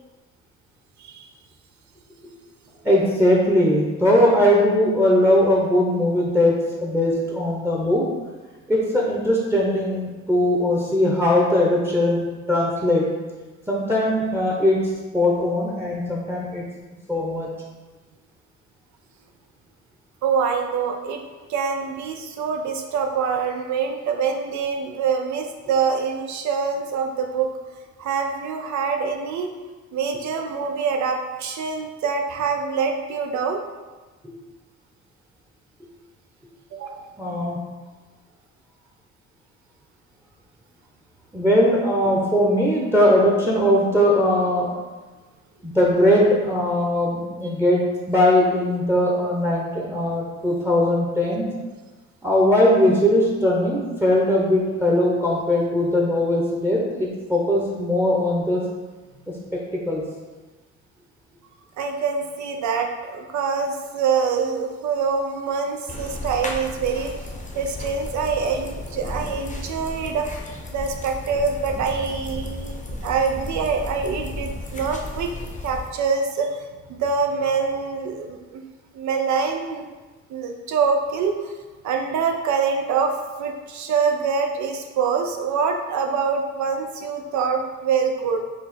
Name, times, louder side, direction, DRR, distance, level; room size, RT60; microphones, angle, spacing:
voice 1, 2.8-6.6 6.8-8.0 8.7-13.1 13.7-14.8 15.1-16.6 17.1-17.5 37.2-37.6 41.3-44.7 45.6-51.4 52.2-58.6 59.9-60.0, left 1 dB, 10° right, -4 dB, 0.8 m, -20 dB
voice 2, 20.2-21.2 21.5-27.5 28.0-29.5 29.9-33.6 36.7-37.1 61.8-67.1 67.5-70.3 70.7-75.3 75.6-78.6 78.9-79.8 80.3-81.5 81.8-88.4, right 5 dB, 70° right, 3 dB, 0.7 m, -25 dB
sound 1, 65.9-75.9, left 2 dB, 25° left, 0.7 m, -34 dB
4.8 x 2.4 x 4.2 m, 1.3 s
cardioid pair, 90°, 30 cm